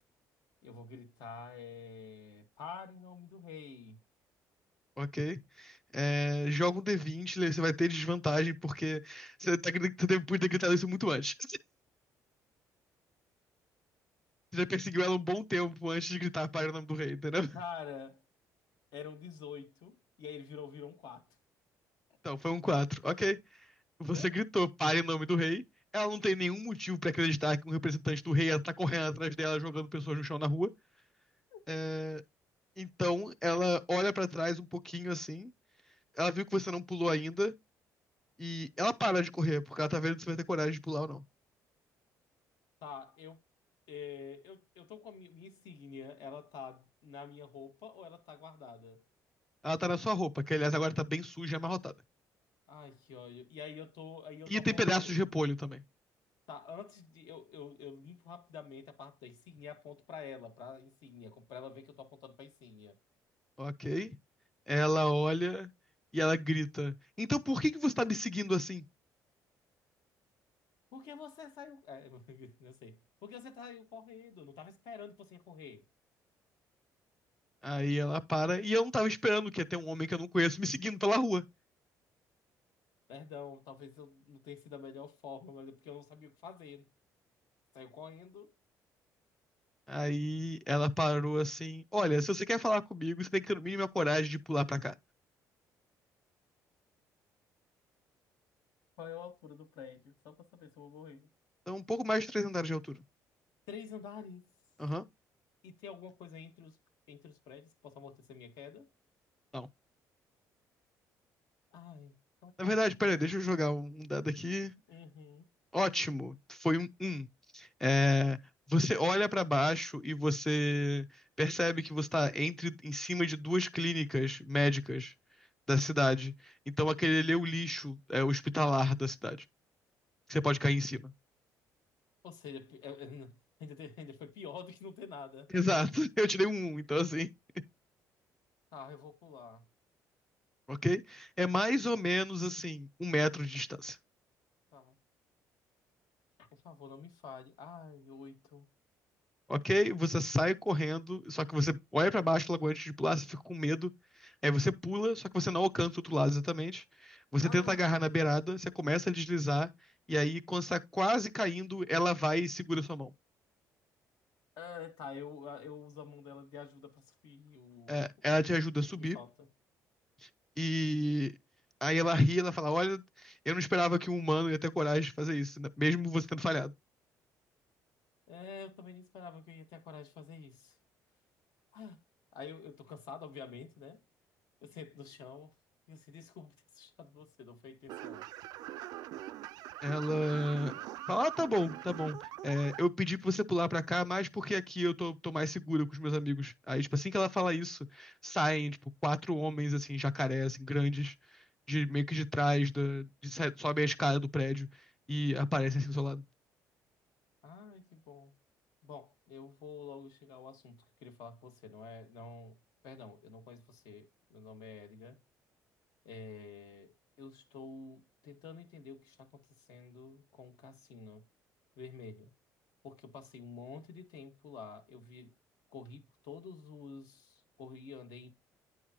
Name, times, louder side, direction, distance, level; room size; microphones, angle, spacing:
voice 1, 0.6-4.0 17.5-18.2 18.9-21.3 24.1-24.3 31.5-31.6 42.8-43.4 43.9-49.0 52.7-55.1 56.5-63.0 70.9-75.8 83.1-86.9 87.7-88.5 99.0-101.3 103.7-104.5 105.6-106.8 107.1-108.9 111.7-112.2 112.4-113.1 114.9-115.4 132.2-135.9 138.7-139.6 144.7-145.0 146.5-148.7 157.4-157.9 164.6-168.4 168.9-169.5 178.3-180.8 181.7-182.0 182.3-184.0 184.6-185.5 185.9-188.3 207.4-208.3 208.8-212.6 212.8-215.2 216.0-221.2 221.8-222.3 222.8-225.3 225.7-228.3, left 6 dB, 70° left, 1.2 m, -48 dB
voice 2, 5.0-11.6 14.5-17.6 22.2-23.4 24.0-25.6 25.9-30.7 31.7-32.2 32.8-35.5 36.2-37.5 38.4-41.2 49.6-51.9 54.5-55.8 63.6-64.2 64.7-65.7 66.1-68.8 77.6-81.5 89.9-94.9 101.7-103.0 104.8-105.1 109.5-109.7 112.6-114.7 115.7-117.3 117.5-118.4 118.7-121.1 121.4-125.1 125.7-129.4 130.3-131.1 135.5-137.3 140.7-144.0 149.5-153.9 154.2-159.7 160.1-163.1 167.9-169.2 170.2-170.3 170.6-171.3 171.8-176.7 189.8-190.7 191.1-192.2 192.4-198.8 199.0-201.1 201.7-204.7 205.1-206.2, left 1 dB, 5° left, 0.3 m, -31 dB
sound 1, 187.9-192.9, right 15 dB, 75° right, 0.3 m, -43 dB
9.3 x 4.8 x 2.8 m
cardioid pair, 165°, 7 cm